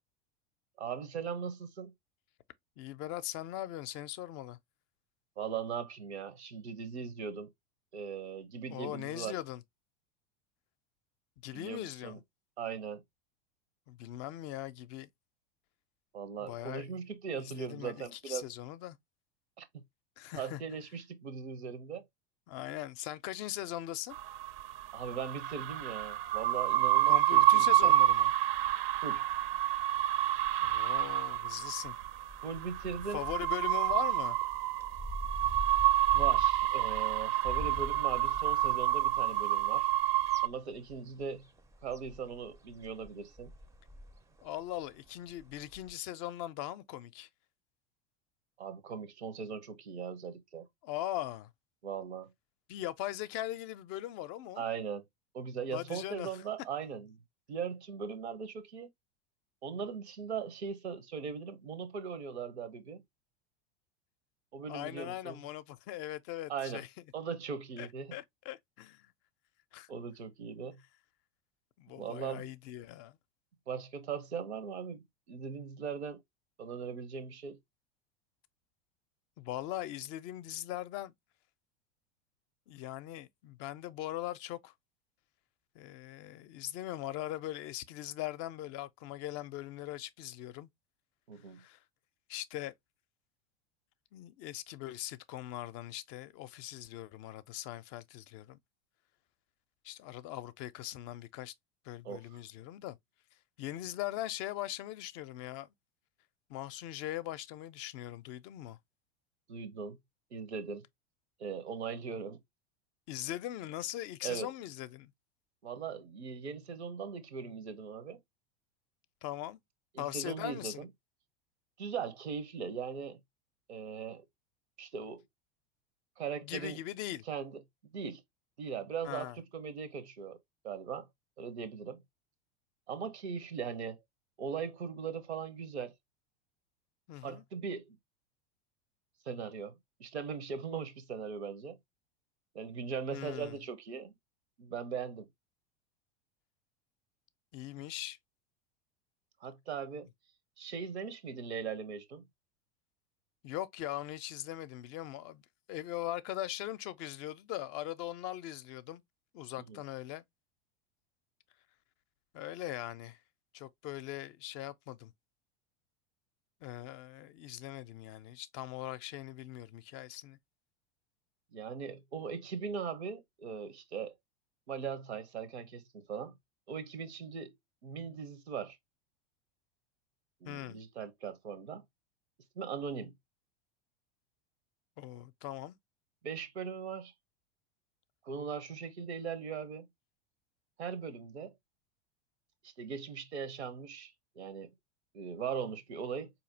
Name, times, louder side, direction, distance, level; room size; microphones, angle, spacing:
voice 1, 0.8-1.9 5.4-7.5 7.9-9.3 11.5-12.2 12.6-13.0 16.1-18.5 19.6-19.7 20.4-22.0 24.9-27.9 29.0-29.2 32.4-33.2 36.1-39.9 40.4-41.5 41.8-43.5 48.6-50.7 51.8-52.3 54.6-55.0 55.3-57.2 57.5-58.9 59.6-63.0 64.5-65.4 66.5-66.8 67.1-68.1 69.9-70.8 72.0-72.5 73.7-76.2 76.6-77.6 91.3-91.6 102.0-102.2 109.5-110.0 110.3-110.8 111.4-112.4 114.2-114.5 115.6-118.2 119.9-120.9 121.8-123.2 123.7-124.2 124.8-125.2 126.2-126.8 127.3-127.6 127.9-128.2 128.6-130.4 130.6-131.1 131.4-132.0 132.9-134.0 134.4-135.9 137.2-138.0 139.3-139.7 140.0-141.8 142.5-144.1 144.6-145.3 147.8-147.9 149.4-150.1 150.6-152.2 159.7-159.8 171.5-174.1 174.7-176.3 176.7-177.6 177.8-178.8 180.4-181.8 182.6-183.1 186.2-187.1 188.2-189.8 190.8-191.5 192.8-194.7 195.1-196.3, right 6 dB, 90° right, 0.8 m, -39 dB
voice 2, 2.8-4.6 8.7-9.6 11.4-12.2 13.9-15.1 16.4-17.1 17.4-19.0 20.2-20.6 22.5-24.2 27.1-28.3 30.6-32.0 33.1-34.4 44.4-47.3 50.8-51.5 52.7-54.6 55.7-56.4 64.7-66.9 67.8-69.1 69.7-69.9 71.8-73.2 79.4-81.1 82.7-84.7 85.7-90.7 91.4-91.8 92.3-92.7 94.1-98.6 99.8-101.5 101.8-103.0 103.6-105.7 106.5-108.8 113.1-115.1 119.2-119.6 120.0-120.8 126.4-127.2 129.0-129.4 137.1-137.4 143.1-143.6 147.5-148.2 153.4-155.4 155.7-159.0 159.3-160.2 162.3-163.2 163.5-165.1 166.6-170.4 180.5-180.8 185.0-185.8, left 14 dB, 45° left, 0.5 m, -40 dB
sound 1, 24.1-40.5, right 14 dB, 60° right, 0.5 m, -28 dB
sound 2, 30.4-45.9, equal, 10° right, 0.4 m, -46 dB
4.2 x 2.8 x 2.6 m
hypercardioid pair, 95°, 32 cm